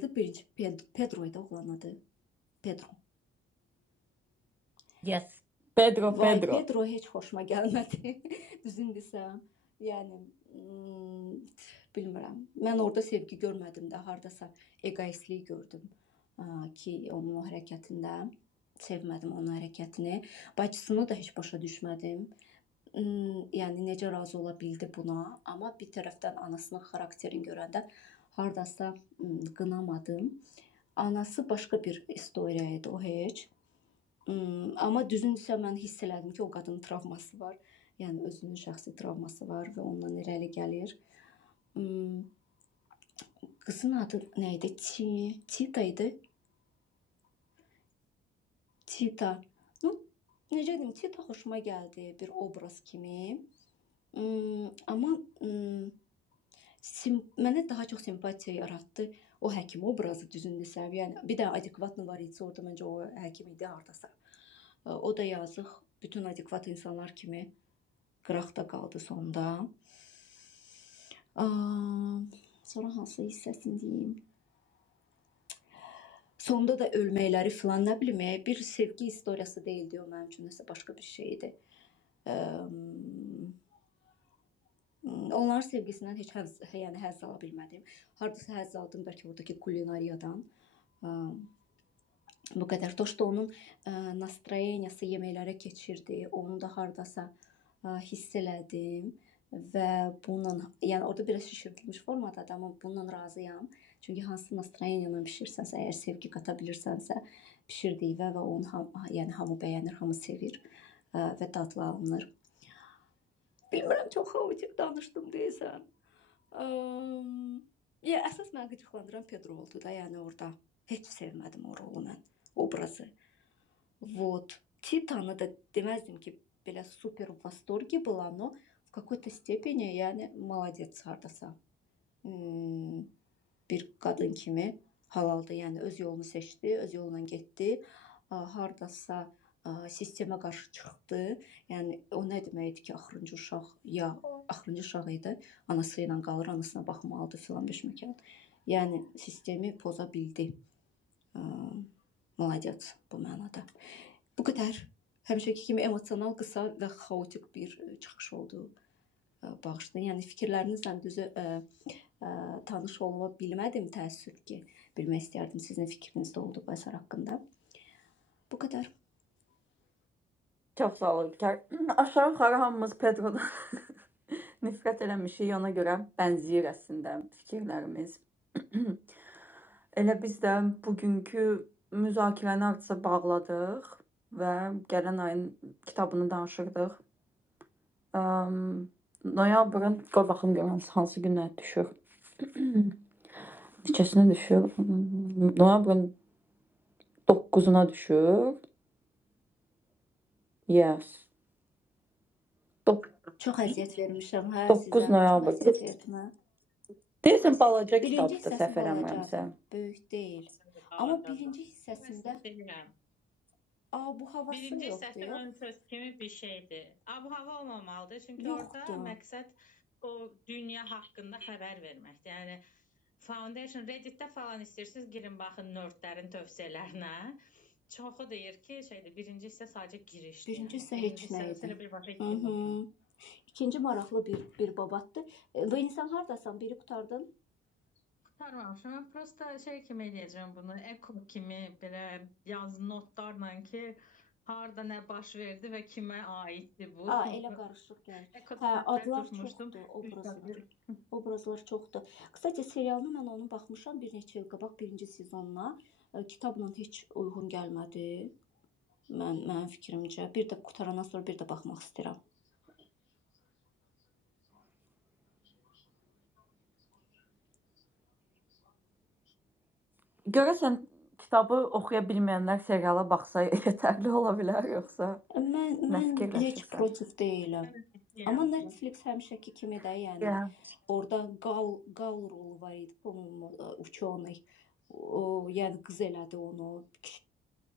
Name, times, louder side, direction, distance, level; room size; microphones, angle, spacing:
voice 1, 0.0-2.0 2.6-2.9 6.1-9.4 9.8-14.5 14.8-15.8 16.4-18.3 18.8-22.6 22.9-30.7 31.0-33.4 34.3-41.4 41.7-42.2 43.2-43.3 43.7-46.1 48.9-49.4 49.8-50.0 50.5-53.4 54.1-55.9 56.6-64.0 64.3-67.5 68.2-74.2 75.7-81.9 82.3-83.5 85.0-90.4 91.0-91.5 92.5-97.3 97.8-99.1 99.5-112.3 112.6-113.0 113.7-115.8 116.5-117.6 118.0-120.5 120.9-122.2 122.6-123.1 124.0-124.6 124.8-125.5 125.7-126.3 126.7-128.6 128.9-131.5 132.2-133.1 133.7-134.7 135.1-139.3 139.6-150.5 151.3-151.9 152.4-154.9 155.2-158.7 159.4-167.4 167.7-168.0 168.5-168.9 203.4-206.3 208.0-210.5 210.8-212.4 213.9-215.4 218.4-219.1 230.5-231.7 232.2-232.9 233.2-237.3 247.1-247.7 248.1-248.3 248.6-249.3 249.7-250.2 251.1-255.8 256.1-258.3 259.1-262.2 275.3-277.7 278.3-280.3 280.9-284.6 284.9-287.2, left 8 dB, 70° left, 0.8 m, -36 dB
voice 2, 5.8-6.6 170.8-173.8 174.3-177.2 177.5-178.1 178.5-179.0 179.3-179.5 180.0-181.6 181.9-183.9 184.3-187.0 188.1-188.9 189.2-191.9 192.4-193.0 193.3-196.1 197.3-198.6 200.7-201.2 202.9-203.0 203.7-203.8 204.7-205.8 207.2-208.3 208.6-209.5 270.3-270.8 271.3-275.2 275.9-276.4 280.2-280.7, right 1 dB, 10° right, 0.4 m, -27 dB
voice 3, 210.6-211.5 211.9-212.9 214.5-222.8 223.2-232.8 238.4-247.6 248.1-251.0 277.6-277.8 278.1-278.7, left 5 dB, 40° left, 1.2 m, -45 dB
8.7 x 4.1 x 3.1 m
cardioid pair, 90°, 20 cm